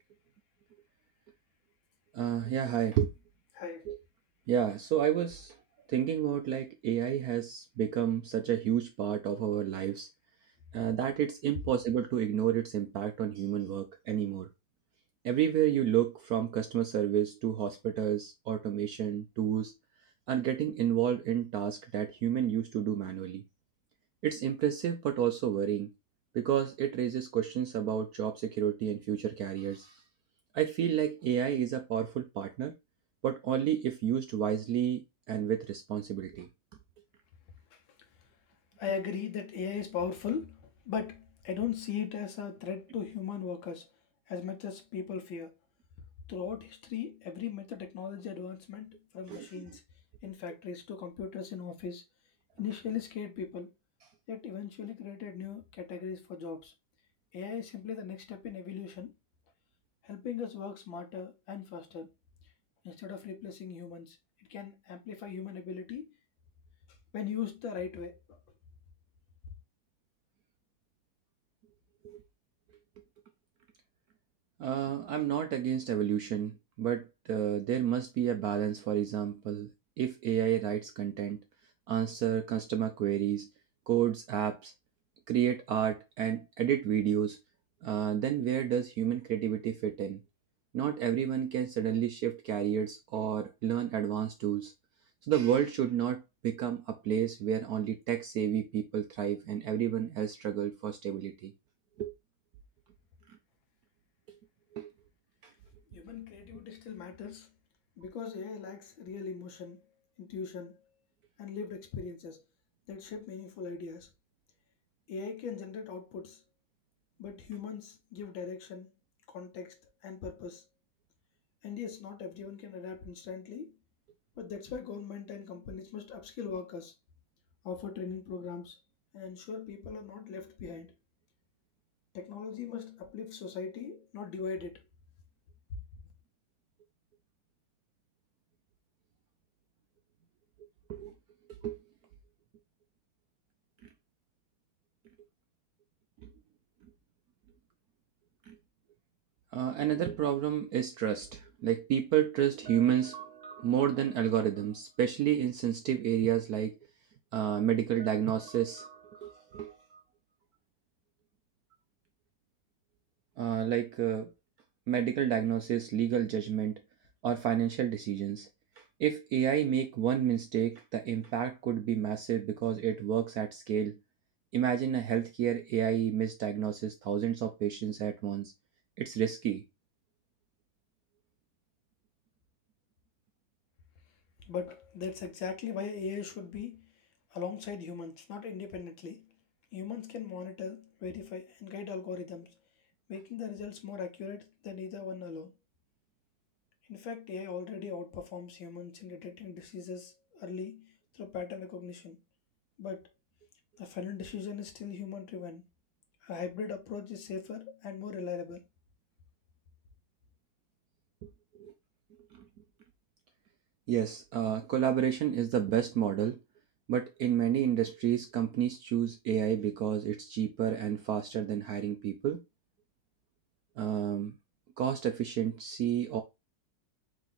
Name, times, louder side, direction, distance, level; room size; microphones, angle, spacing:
voice 1, 2.1-3.1 3.9-4.0 4.5-5.6 5.9-10.1 10.7-14.5 15.2-19.7 20.3-23.4 24.2-25.9 26.3-30.0 30.5-32.7 33.2-35.0 35.3-36.5 49.3-49.6 74.6-79.7 80.0-81.4 81.9-83.5 83.9-84.7 85.3-87.4 87.8-90.2 90.7-94.7 95.3-101.5 102.0-102.1 104.7-104.9 141.0-141.1 141.6-141.8 149.5-156.8 157.3-160.0 163.4-164.3 164.9-166.8 167.2-168.5 168.8-174.0 174.5-178.5 179.0-179.6 211.6-211.7 213.9-216.4 216.9-222.4 223.8-224.3 224.8-226.2, right 10 dB, 70° right, 0.9 m, -30 dB
voice 2, 38.8-40.6 40.9-43.9 44.3-45.5 46.3-49.8 50.2-52.0 52.6-53.7 54.3-56.7 57.3-59.1 60.0-62.1 62.8-64.2 64.5-66.1 67.1-68.2 105.9-107.5 108.0-109.8 110.2-110.8 111.4-112.4 112.9-114.1 115.1-116.4 117.2-118.9 119.3-119.7 120.0-120.6 121.6-123.7 124.4-126.9 127.6-128.8 129.1-130.9 132.1-134.8 184.5-186.8 187.3-189.2 189.7-192.5 193.1-195.5 196.9-200.9 201.1-202.2 202.8-203.0 203.8-205.6 206.2-208.6, left 6 dB, 75° left, 1.7 m, -39 dB
4.7 x 2.9 x 3.8 m
omnidirectional pair, 2.1 m